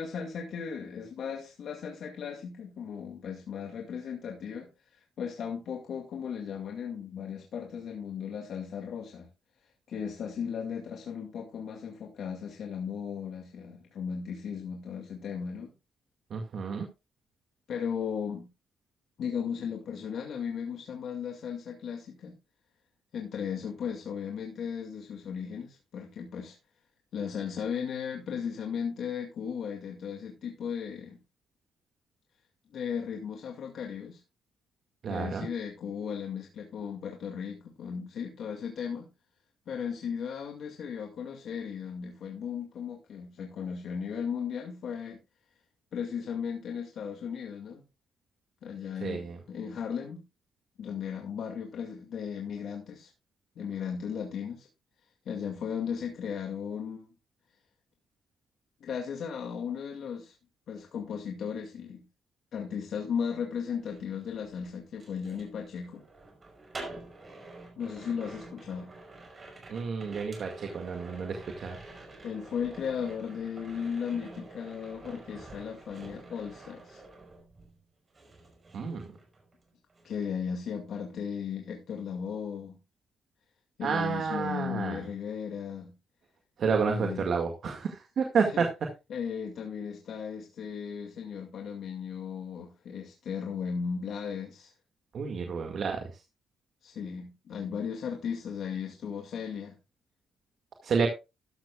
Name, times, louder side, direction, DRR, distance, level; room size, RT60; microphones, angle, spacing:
voice 1, 0.0-9.3 9.9-15.7 17.7-18.5 19.2-22.3 23.1-26.6 27.1-31.2 32.7-34.2 35.1-39.1 39.7-45.2 45.9-47.8 48.6-50.2 50.8-53.1 53.6-54.7 55.3-57.1 58.8-60.4 60.7-62.0 62.5-66.0 67.8-68.9 72.2-77.0 80.0-82.8 83.8-85.9 86.9-87.4 88.5-88.6 89.1-94.7 96.8-99.7, left 7 dB, 60° left, 2 dB, 2.2 m, -36 dB
voice 2, 16.3-16.9 35.0-35.5 49.0-49.4 69.7-71.8 78.7-79.2 83.8-85.0 86.6-88.7 95.1-96.1 100.8-101.1, right 5 dB, 50° right, 3 dB, 2.0 m, -30 dB
sound 1, 63.7-77.8 78.1-79.6 79.9-80.2, right 2 dB, 25° right, 4.7 m, -48 dB
13.5 x 12.0 x 2.4 m, 0.26 s
cardioid pair, 145°, 0 cm